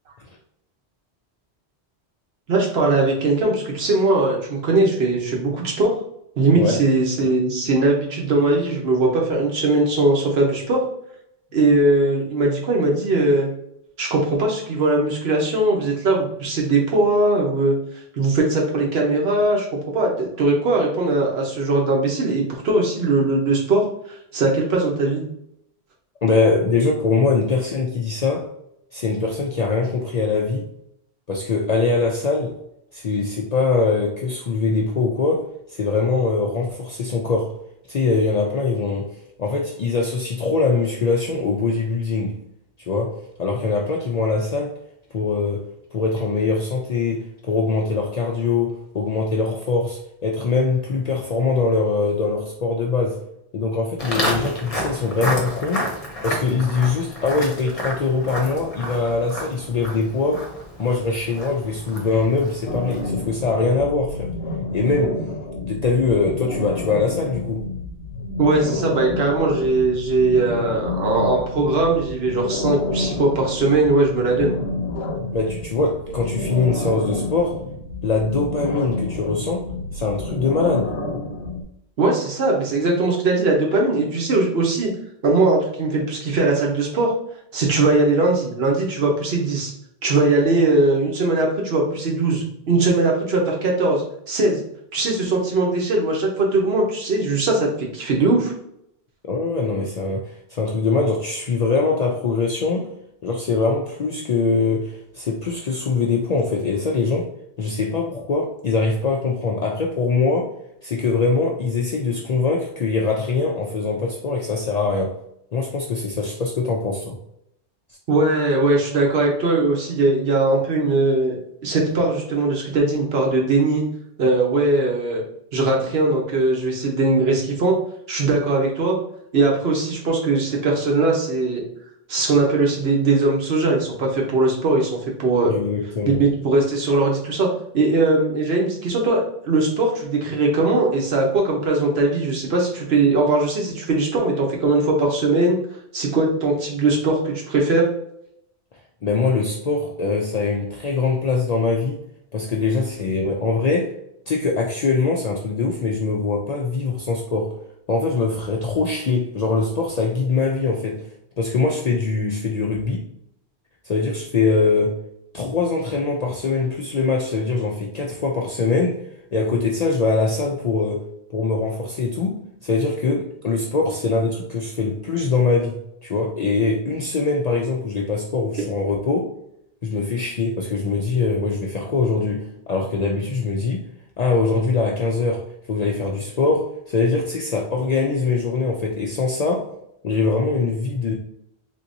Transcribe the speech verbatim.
Là, je parlais avec quelqu'un, parce que tu sais, moi, tu me connais, je fais, je fais beaucoup de sport. Limite, Ouais. c'est, c'est, c'est une habitude dans ma vie, je me vois pas faire une semaine sans, sans faire du sport. Et euh, il m'a dit quoi? Il m'a dit, euh, je comprends pas ceux qui vont à la musculation, vous êtes là, vous poussez des poids, vous, vous faites ça pour les caméras, je comprends pas. T'aurais quoi à répondre à, à ce genre d'imbécile? Et pour toi aussi, le, le, le sport, c'est à quelle place dans ta vie? Ben, déjà, pour moi, une personne qui dit ça, c'est une personne qui a rien compris à la vie. Parce que aller à la salle, c'est, c'est pas euh, que soulever des poids ou quoi, c'est vraiment euh, renforcer son corps. Tu sais, il y en a plein, ils vont. En fait, ils associent trop la musculation au bodybuilding. Tu vois? Alors qu'il y en a plein qui vont à la salle pour, euh, pour être en meilleure santé, pour augmenter leur cardio, augmenter leur force, être même plus performants dans leur, euh, dans leur sport de base. Et donc, en fait, les, les gens qui disent ça, ils sont vraiment cons. Parce qu'ils se disent juste, ah ouais, il paye trente euros par mois, il va à la salle, il soulève des poids. Moi, je reste chez moi, je vais soulever un meuble, c'est pareil. Sauf que ça n'a rien à voir, frère. Et même, t'as vu, euh, toi, tu vas, tu vas à la salle, du coup. Ouais, c'est ça, bah, carrément, j'ai, j'ai euh, un, un programme, j'y vais genre cinq ou six fois par semaine, ouais, je me la donne. Bah, tu, tu vois, quand tu finis une séance de sport, la dopamine que tu ressens, c'est un truc de malade. Ouais, c'est ça, mais c'est exactement ce que tu as dit, la dopamine. Et tu sais au- aussi, hein, moi, un truc qui me fait plus kiffer à la salle de sport, c'est que tu vas y aller lundi. Lundi, tu vas pousser dix. Tu vas y aller euh, une semaine après, tu vas pousser douze. Une semaine après, tu vas faire quatorze, seize. Tu sais, ce sentiment d'échelle où à chaque fois tu augmentes, tu sais, juste ça, ça te fait kiffer de ouf. Ouais, ouais, non, mais c'est un, c'est un truc de malade. Genre, tu suis vraiment ta progression. Genre, c'est vraiment plus que, c'est plus que soulever des poids, en fait. Et ça, les gens, je sais pas pourquoi, ils arrivent pas à comprendre. Après, pour moi, c'est que vraiment, ils essayent de se convaincre qu'ils ratent rien en faisant pas de sport et que ça sert à rien. Moi, je pense que c'est ça. Je sais pas ce que t'en penses, toi. Ouais, ouais, je suis d'accord avec toi aussi. Il y a, il y a un peu une, cette part justement de ce que tu as dit, une part de déni. Euh, ouais, euh, je rate rien, donc euh, je vais essayer de dénigrer ce qu'ils font. Je suis d'accord avec toi. Et après aussi, je pense que ces personnes-là, c'est c'est ce qu'on appelle aussi des, des hommes soja. Ils sont pas faits pour le sport, ils sont faits pour, euh, Exactement. limite pour rester sur l'ordi, tout ça. Et, euh, et j'avais une petite question, toi, le sport, tu le décrirais comment et ça a quoi comme place dans ta vie? Je sais pas si tu fais, enfin, je sais si tu fais du sport, mais t'en fais combien de fois par semaine? C'est quoi ton type de sport que tu préfères? Ben moi, le sport, euh, ça a une très grande place dans ma vie. Parce que déjà, c'est. En vrai, tu sais qu'actuellement, c'est un truc de ouf, mais je me vois pas vivre sans sport. En fait, je me ferais trop chier. Genre, le sport, ça guide ma vie, en fait. Parce que moi, je fais du, je fais du rugby. Ça veut dire que je fais euh, trois entraînements par semaine plus le match. Ça veut dire que j'en fais quatre fois par semaine. Et à côté de ça, je vais à la salle pour, euh, pour me renforcer et tout. Ça veut dire que le sport, c'est l'un des trucs que je fais le plus dans ma vie. Tu vois. Et une semaine, par exemple, où je n'ai pas sport, où je suis en repos, je me fais chier. Parce que je me dis, euh, ouais, je vais faire quoi aujourd'hui? Alors que d'habitude, je me dis, ah, aujourd'hui, là, à quinze heures il faut que j'aille faire du sport. Ça veut dire, tu sais, que ça organise mes journées, en fait. Et sans ça, j'ai vraiment une vie de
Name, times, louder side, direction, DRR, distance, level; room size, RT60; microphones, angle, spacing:
voice 1, 2.5-5.9 6.4-10.8 11.5-13.5 14.0-17.7 18.2-19.6 19.9-23.8 24.3-25.2 68.4-74.6 82.0-84.9 85.2-87.1 87.5-89.7 90.0-94.6 94.9-98.5 118.1-121.4 121.6-123.8 124.2-125.2 125.5-127.7 128.1-129.0 129.3-131.6 132.1-135.5 136.1-137.5 137.7-145.6 145.9-147.8 175.2-175.3, right 2 dB, 70° right, -1 dB, 1.1 m, -20 dB
voice 2, 6.5-6.8 26.2-28.5 28.9-30.6 31.3-32.6 32.9-37.6 37.9-42.4 42.9-44.7 45.1-53.2 53.5-55.9 56.2-60.5 60.8-64.3 64.7-65.2 65.6-67.7 75.3-77.6 78.0-79.7 79.9-80.9 99.3-102.9 103.2-107.3 107.6-110.5 110.8-115.2 115.5-117.2 135.4-136.2 149.0-152.0 152.3-153.9 154.3-157.5 157.9-161.1 161.4-163.0 163.8-165.0 165.3-169.0 169.3-171.0 171.3-179.3 179.8-183.9 184.2-189.7 190.0-191.1, left 4 dB, 55° left, -1 dB, 0.4 m, -22 dB
Walk footsteps, 54.0-63.2, equal, 40° left, 0.8 m, -30 dB
sound 1, 62.7-81.6, left 2 dB, 85° left, 0.9 m, -29 dB
3.5 x 2.9 x 2.6 m, 0.75 s
omnidirectional pair, 1.1 m